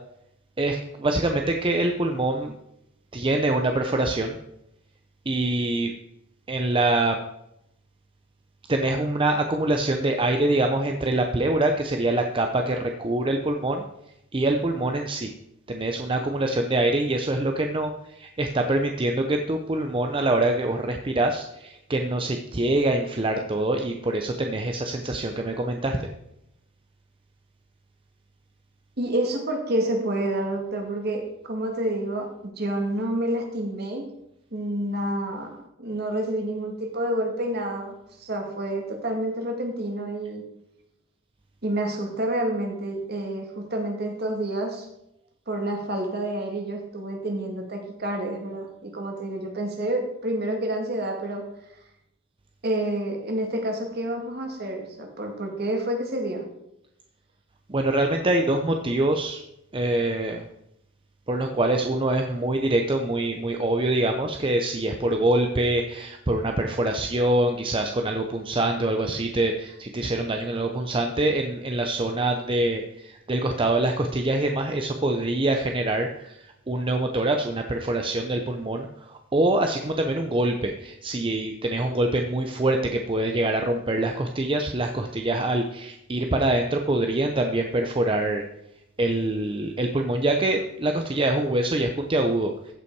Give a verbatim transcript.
es básicamente que el pulmón tiene una perforación y en la tenés una acumulación de aire, digamos, entre la pleura, que sería la capa que recubre el pulmón, y el pulmón en sí. Tenés una acumulación de aire y eso es lo que no está permitiendo que tu pulmón a la hora que vos respirás, que no se llegue a inflar todo y por eso tenés esa sensación que me comentaste. ¿Y eso por qué se puede dar, doctor? Porque, como te digo, yo no me lastimé, na- no recibí ningún tipo de golpe y nada. O sea, fue totalmente repentino y, y me asusta realmente. Eh, justamente estos días, por la falta de aire, yo estuve teniendo taquicardias, ¿verdad? Y como te digo, yo pensé primero que era ansiedad, pero eh, en este caso, ¿qué vamos a hacer? O sea, ¿por, por qué fue que se dio? Bueno, realmente hay dos motivos eh, por los cuales uno es muy directo, muy, muy obvio, digamos, que si es por golpe, por una perforación, quizás con algo punzante o algo así, te, si te hicieron daño con algo punzante en, en la zona de, del costado de las costillas y demás, eso podría generar un neumotórax, una perforación del pulmón, o así como también un golpe. Si tenés un golpe muy fuerte que puede llegar a romper las costillas, las costillas al ir para adentro podrían también perforar el, el pulmón, ya que la costilla es un hueso y es puntiagudo.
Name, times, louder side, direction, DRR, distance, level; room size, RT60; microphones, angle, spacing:
voice 1, 0.6-2.6 3.1-4.4 5.3-5.9 6.5-7.2 8.7-13.8 14.3-15.3 15.7-26.1 57.7-59.4 59.7-60.4 61.3-88.4 89.0-92.5, right 2 dB, 25° right, 4 dB, 0.6 m, -25 dB
voice 2, 29.0-34.1 34.5-40.4 41.6-44.9 45.5-51.4 52.6-56.5, right 1 dB, 50° right, 3 dB, 1.9 m, -29 dB
15.0 x 5.7 x 4.6 m, 0.82 s
head